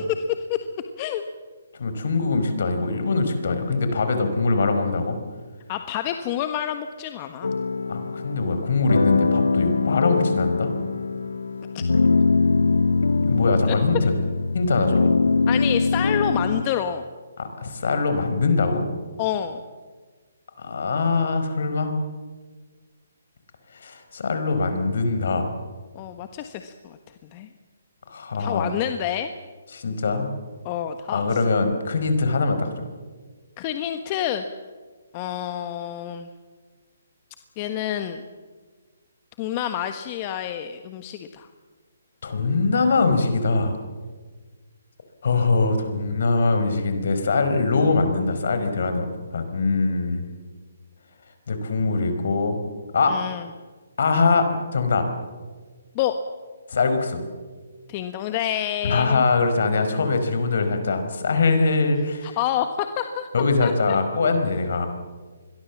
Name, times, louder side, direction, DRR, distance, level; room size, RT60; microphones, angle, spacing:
voice 1, 1.8-5.2 7.9-10.7 13.2-14.1 14.5-15.1 17.4-18.9 20.6-21.9 23.7-25.5 28.1-28.7 29.7-30.3 31.1-32.8 42.2-43.8 45.2-49.1 49.3-50.2 51.5-52.6 52.9-53.1 54.0-55.1 56.7-57.2 58.8-62.4 63.3-64.9, left 3 dB, 65° left, 8 dB, 4.9 m, -22 dB
voice 2, 5.7-7.6 11.7-11.8 13.7-13.8 15.5-17.0 19.2-19.6 25.9-27.0 27.3-27.5 28.4-29.3 30.6-31.3 33.6-34.5 35.1-36.3 37.6-38.2 39.4-41.5 53.1-53.5 55.9-56.1 57.9-59.2 62.2-63.3 63.6-64.0, left 11 dB, 30° left, 7 dB, 1.4 m, -28 dB
sound 1, 7.4-16.6, left 4 dB, 85° left, 1.1 m, -22 dB
27.0 x 22.0 x 7.4 m, 1.4 s
hypercardioid pair, 145°, 0 cm